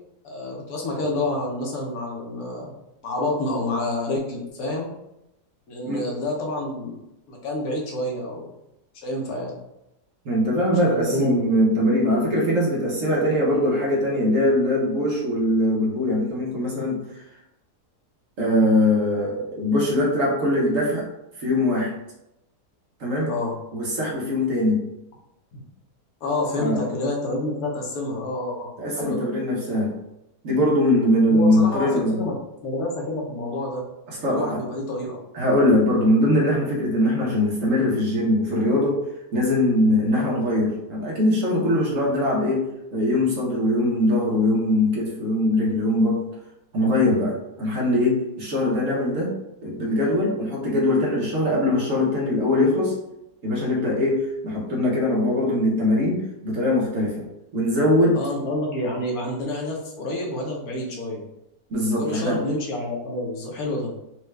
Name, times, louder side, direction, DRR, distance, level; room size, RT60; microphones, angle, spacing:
voice 1, 0.2-2.7 3.0-4.9 5.7-7.0 7.3-8.4 9.0-9.6 10.8-11.4 23.3-23.5 25.5-25.6 26.2-28.7 28.9-29.3 31.3-32.4 32.6-33.8 34.1-35.2 40.1-40.3 58.1-61.2 62.0-63.9, left 1 dB, 70° left, -1 dB, 1.2 m, -28 dB
voice 2, 10.2-17.0 18.4-21.1 21.4-21.9 23.0-23.3 23.7-24.8 26.6-26.8 28.8-29.9 30.4-32.2 34.1-34.6 35.3-39.0 39.3-42.6 42.9-46.2 46.7-49.3 49.6-52.9 53.4-57.2 57.5-58.2 61.7-62.4, left 1 dB, 55° right, -4 dB, 1.3 m, -21 dB
4.4 x 2.3 x 3.2 m, 0.86 s
omnidirectional pair, 1.7 m